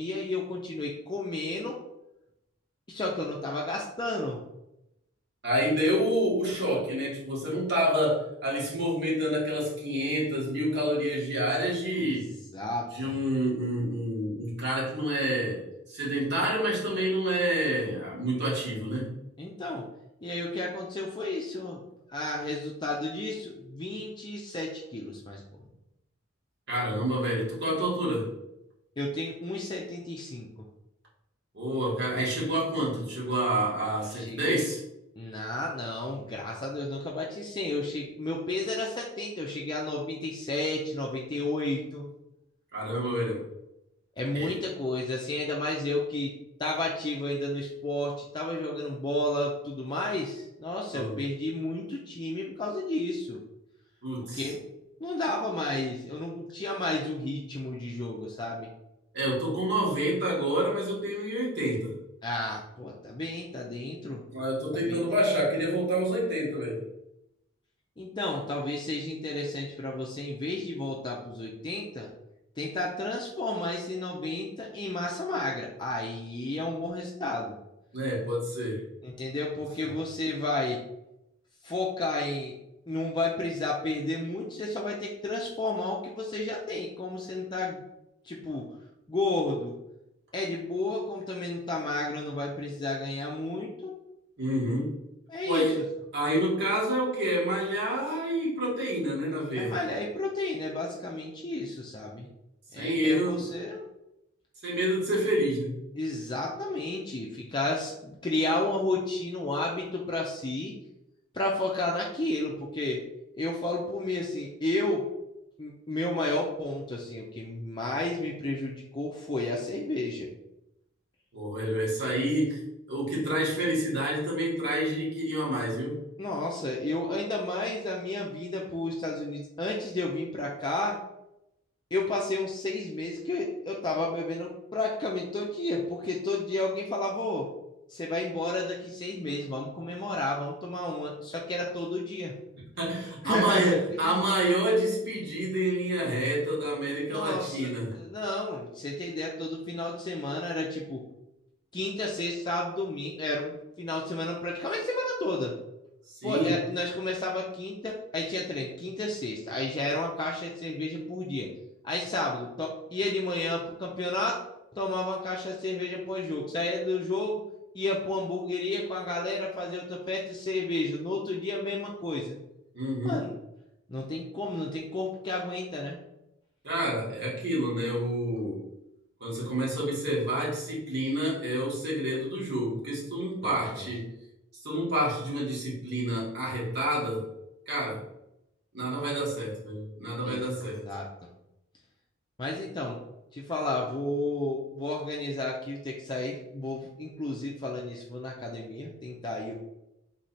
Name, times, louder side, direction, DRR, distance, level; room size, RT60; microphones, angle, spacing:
voice 1, 0.0-1.8 2.9-4.4 12.0-12.2 12.5-13.2 19.4-19.9 20.2-21.8 22.1-25.4 29.0-30.5 34.1-34.6 35.2-42.1 44.2-46.3 46.6-53.4 54.3-54.6 55.0-58.7 62.2-64.2 64.7-65.0 68.0-72.1 72.6-77.6 79.0-80.8 81.6-82.5 82.9-87.8 88.2-88.7 89.1-89.7 90.3-93.9 95.3-95.7 99.6-102.3 102.7-103.9 105.9-110.7 111.3-113.0 113.3-115.1 115.6-120.3 126.2-131.0 131.9-137.5 137.9-142.3 143.2-144.2 147.1-147.7 147.9-151.0 151.7-155.5 156.2-161.5 161.8-164.4 164.7-167.4 167.7-172.3 173.0-173.3 173.9-176.0 183.4-183.9 190.2-190.4 190.8-191.1 192.4-193.0 193.3-199.5, left 2 dB, 25° left, -1 dB, 0.5 m, -32 dB
voice 2, 5.4-12.3 12.9-19.1 26.7-28.3 31.5-34.8 42.7-43.4 44.3-44.5 50.9-51.2 54.0-54.5 59.1-62.0 64.3-66.8 77.9-78.8 79.8-79.9 94.4-95.0 95.4-95.8 96.1-99.8 102.7-103.4 104.6-105.8 121.3-122.6 122.9-126.0 142.8-148.0 156.1-156.6 172.7-173.2 176.6-178.6 179.2-184.1 184.6-187.3 187.7-188.0 188.7-190.8, equal, 60° right, -5 dB, 1.7 m, -28 dB
3.8 x 3.2 x 4.1 m, 0.86 s
head